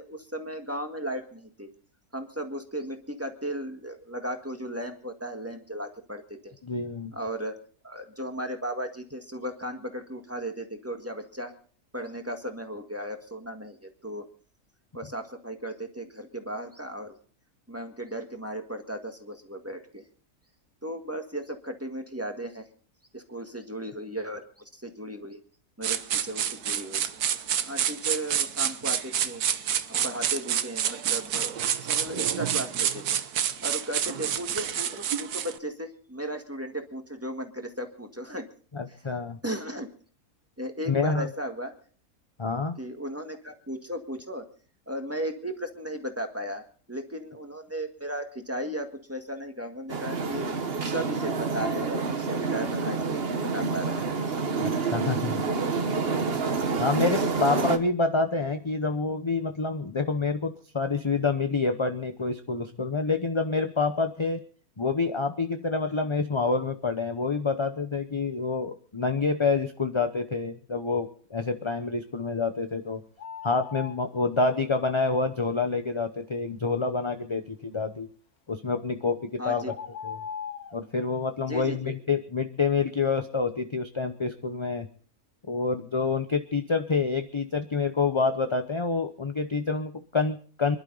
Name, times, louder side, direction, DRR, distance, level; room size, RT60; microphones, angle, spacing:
voice 1, 0.0-1.7 2.1-6.5 7.1-7.5 7.8-11.5 11.9-14.2 14.9-17.2 17.7-20.0 20.8-22.6 23.1-25.4 25.8-27.0 27.6-29.4 30.0-33.2 33.6-38.5 38.9-39.0 39.4-39.9 40.6-41.7 42.8-44.4 44.9-46.6 46.9-50.4 50.8-54.1 56.9-57.6 79.4-79.7 81.5-82.0, equal, 10° right, 5 dB, 1.7 m, -36 dB
voice 2, 6.6-7.1 38.7-39.4 40.9-41.3 42.4-42.8 54.6-55.4 56.8-64.4 64.8-73.0 73.4-78.1 78.5-79.6 80.0-80.2 80.7-84.9 85.5-90.8, left 4 dB, 25° left, 7 dB, 0.7 m, -27 dB
sound 1, 25.8-35.6, right 9 dB, 90° right, 1.4 m, -28 dB
sound 2, 49.9-57.8, right 4 dB, 45° right, 1.3 m, -28 dB
sound 3, 73.2-74.1 78.7-78.8 79.5-80.8, left 7 dB, 80° left, 2.1 m, -39 dB
26.0 x 11.5 x 3.9 m, 0.43 s
omnidirectional pair, 1.6 m